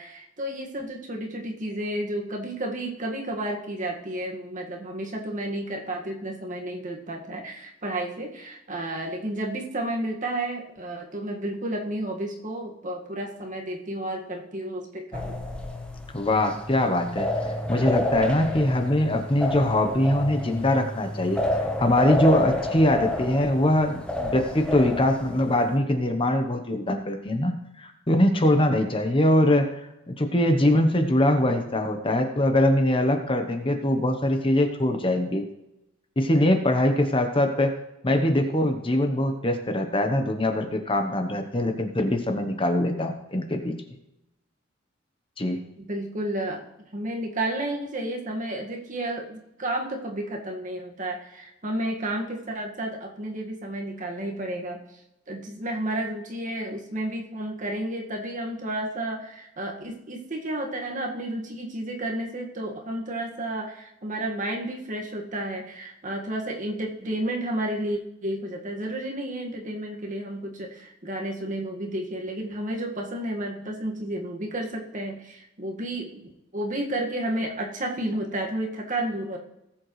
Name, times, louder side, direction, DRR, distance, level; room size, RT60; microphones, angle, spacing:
voice 1, 0.0-15.4 45.8-46.6 46.9-55.0 55.3-79.4, right 1 dB, 40° right, 0 dB, 1.8 m, -31 dB
sound 1, 15.1-25.8, left 1 dB, 5° left, 1.1 m, -30 dB
voice 2, 16.1-17.3 17.7-21.4 21.8-29.8 30.1-35.4 36.2-37.7 38.0-43.8 45.4-45.7, left 1 dB, 25° left, 5 dB, 0.9 m, -22 dB
18.0 x 7.5 x 3.2 m, 0.88 s
head